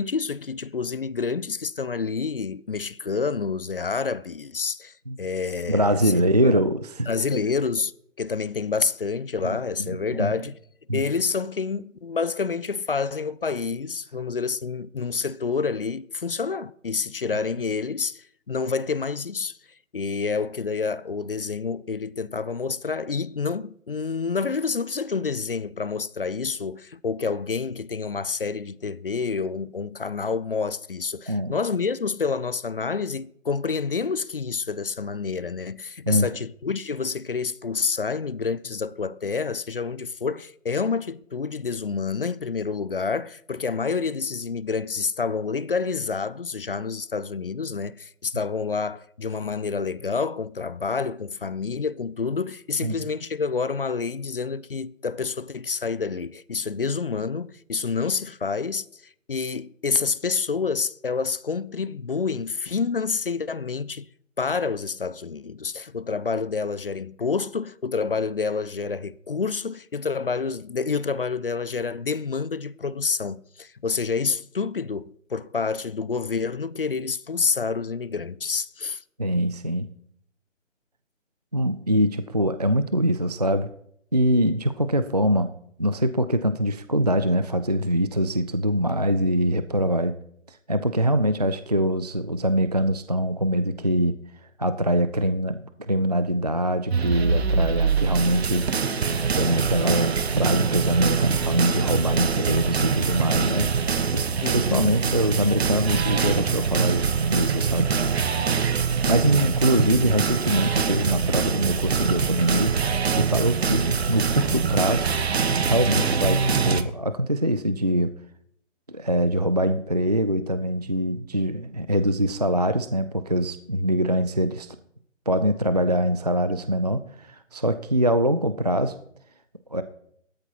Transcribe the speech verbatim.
isso, que tipo, os imigrantes que estão ali, mexicanos, é, árabes, é, Brasileiros. brasileiros, que também tem bastante lá, essa é a verdade, eles são quem basicamente fazem o país, vamos dizer assim, num setor ali funcionar. E se tirarem eles, não vai ter mais isso. E é o que daí a- o desenho ele tentava mostrar. E não, na verdade, você não precisa de um desenho para mostrar isso, ou que alguém que tenha uma série de T V ou um, ou um canal mostre isso. É. Nós mesmos, pela nossa análise, compreendemos que isso é dessa maneira, né? Essa Hum. atitude de você querer expulsar imigrantes da tua terra, seja onde for, é uma atitude desumana, em primeiro lugar, porque a maioria desses imigrantes estavam legalizados já nos Estados Unidos, né? Estavam lá de uma maneira legal, com trabalho, com família, com tudo, e Hum. simplesmente chega agora uma lei dizendo que a pessoa tem que sair dali. Isso é desumano, isso não se faz, e essas pessoas, elas contribuem financeiramente para os Estados Unidos. O trabalho delas gera imposto, o trabalho delas gera recurso e o trabalho, e o trabalho delas gera demanda de produção. Ou seja, é estúpido por parte do governo querer expulsar os imigrantes. Sim, sim. Hum, E, tipo, é muito isso, sabe? E, de qualquer forma, não sei por que tanta dificuldade, né? Fazer vistos e tudo mais e reprovar. É porque realmente acho que os, os americanos estão com medo que atraia crimina- criminalidade, que atraia, que realmente tem aquela frase que os americanos falam de roubar empregos e tudo mais, né? Principalmente os americanos viveram para falar isso, sabe? Mas, inclusive, recentemente teve uma prova do meu curso de economia que falou que, no curto prazo, realmente vai tipo, acontecer isso de, é, de roubar emprego e também de, de reduzir salários, né? Porque os imigrantes, eles podem trabalhar em salários menores, só que, ao longo prazo,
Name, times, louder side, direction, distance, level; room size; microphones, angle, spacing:
voice 1, 0.0-6.1 7.1-7.9 8.2-10.6 10.9-19.6 19.9-64.1 64.4-79.0 104.4-104.9, left 5 dB, 45° left, 0.4 m, -28 dB
voice 2, 5.7-7.1 9.4-9.6 9.9-10.3 10.9-11.0 31.3-31.5 36.1-36.3 52.8-53.0 79.2-79.9 81.5-83.7 84.1-85.5 85.8-90.2 90.5-94.2 94.6-98.7 99.3-103.7 104.1-107.9 108.8-112.8 113.2-115.1 115.6-118.1 118.9-124.8 125.3-129.0 129.7-129.8, equal, 35° right, 0.4 m, -23 dB
sound 1, 96.9-116.8, right 5 dB, 55° right, 1.1 m, -24 dB
18.0 x 13.0 x 2.9 m
figure-of-eight pair, 155°, 39 cm